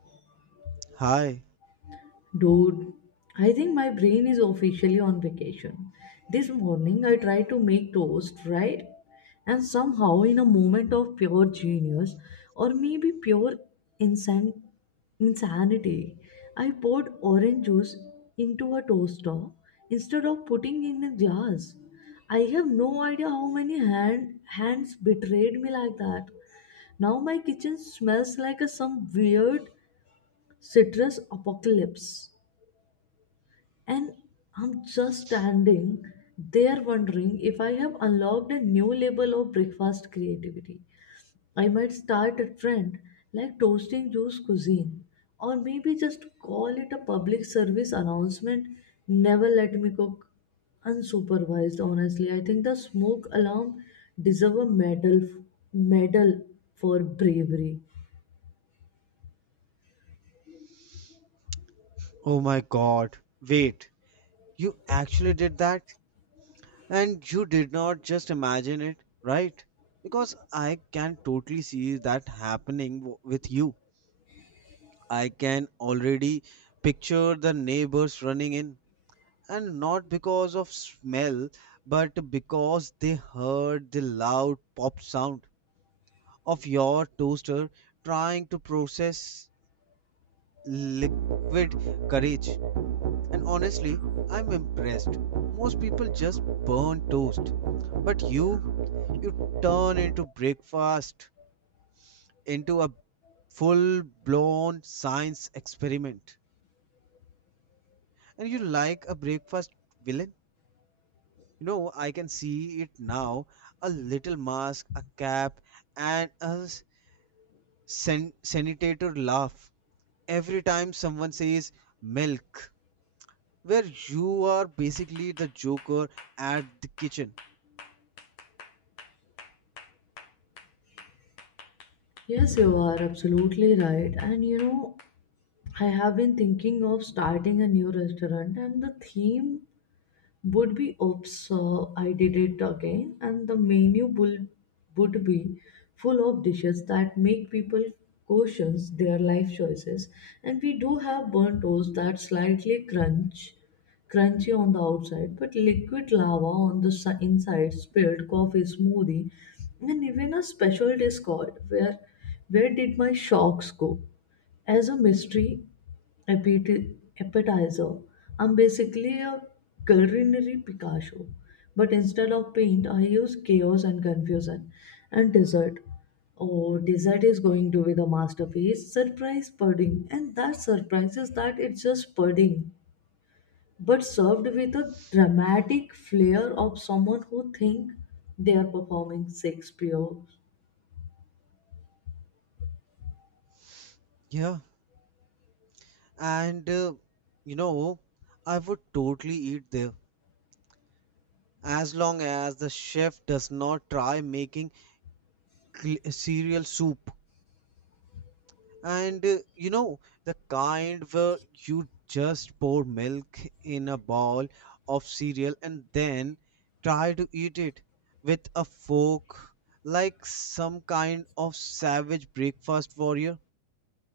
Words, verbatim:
Hi. Dude, I think my brain is officially on vacation. This morning I tried to make toast, right? And somehow, in a moment of pure genius, or maybe pure insan- insanity, I poured orange juice into a toaster instead of putting in a glass. I have no idea how many hand, hands betrayed me like that. Now my kitchen smells like a some weird citrus apocalypse. And I'm just standing there wondering if I have unlocked a new level of breakfast creativity. I might start a trend like toasting juice cuisine, or maybe just call it a public service announcement. Never let me cook unsupervised. Honestly, I think the smoke alarm deserve a medal medal for bravery. Oh my god. Wait. You actually did that? And you did not just imagine it, right? Because I can totally see that happening w- with you. I can already picture the neighbors running in, and not because of smell, but because they heard the loud pop sound of your toaster trying to process liquid courage. And honestly, I'm impressed. Most people just burn toast, but you, you turn into breakfast into a full-blown science experiment. And you like a breakfast villain? You know, I can see it now. A little mask, a cap, and a san- sanitator laugh every time someone says milk, where you are basically the joker at the kitchen. Yes, you are absolutely right. And you know, I have been thinking of starting a new restaurant, and the theme would be oops, uh, I did it again, and the menu would, would be full of dishes that make people question their life choices. And we do have burnt toast that slightly crunch, crunchy on the outside, but liquid lava on the si- inside, spilled coffee smoothie, and even a special discord where where did my shocks go? As a mystery appeti- appetizer, I'm basically a culinary Picasso. But instead of paint, I use chaos and confusion. And dessert. Oh, dessert is going to be the masterpiece. Surprise pudding. And that surprise is that it's just pudding, but served with a dramatic flair of someone who think they are performing Shakespeare. Yeah, and uh, you know, I would totally eat there as long as the chef does not try making cl- cereal soup. And uh, you know, the kind where you just pour milk in a bowl of cereal and then try to eat it with a fork like some kind of savage breakfast warrior.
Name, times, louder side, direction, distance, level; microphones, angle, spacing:
voice 1, 1.0-1.4 35.3-35.4 60.9-61.1 62.2-63.1 63.4-63.7 64.6-65.8 66.9-68.9 69.2-69.5 70.1-73.7 75.1-76.6 76.8-78.7 79.5-85.4 86.5-87.7 88.0-89.4 90.6-91.1 91.5-91.8 92.1-92.6 93.3-94.0 94.3-95.1 95.5-96.4 96.7-97.4 98.0-98.6 99.2-99.3 99.6-101.1 102.5-102.9 103.6-106.2 108.4-109.7 110.1-110.3 111.6-114.8 115.2-115.5 116.0-116.8 117.9-119.5 120.3-121.7 122.0-122.7 123.6-126.1 126.4-126.7 127.0-127.3 193.7-193.9 194.3-194.6 196.2-197.0 197.5-198.0 198.5-199.9 201.6-204.7 205.7-207.0 208.8-210.0 210.5-216.4 216.8-217.7 218.2-219.5 219.8-223.4, right 7 dB, 50° right, 2.4 m, -28 dB
voice 2, 1.9-2.9 3.3-9.0 9.5-13.6 14.0-14.7 15.2-19.5 19.9-29.7 30.6-32.3 33.9-34.2 34.5-40.8 41.1-41.2 41.6-43.0 43.3-45.0 45.4-48.8 49.1-50.2 50.8-53.8 54.2-55.4 55.7-56.5 56.8-57.8 60.5-60.6 90.6-90.9 132.3-134.9 135.7-139.6 140.4-144.5 145.0-145.6 146.0-147.9 148.3-153.5 154.1-159.5 159.8-162.0 162.5-164.0 164.7-165.7 166.3-168.1 168.4-169.5 169.9-171.3 171.8-175.8 176.4-182.7 183.8-188.0 188.4-190.2 208.7-208.8, left 7 dB, 50° left, 1.7 m, -25 dB
Musical instrument, 91.0-100.3, right 11 dB, 80° right, 3.2 m, -29 dB
sound 1, 125.0-130.7 131.0-132.3 132.6-133.5 133.8-135.1, left 4 dB, 80° left, 7.1 m, -49 dB
omnidirectional pair, 3.6 m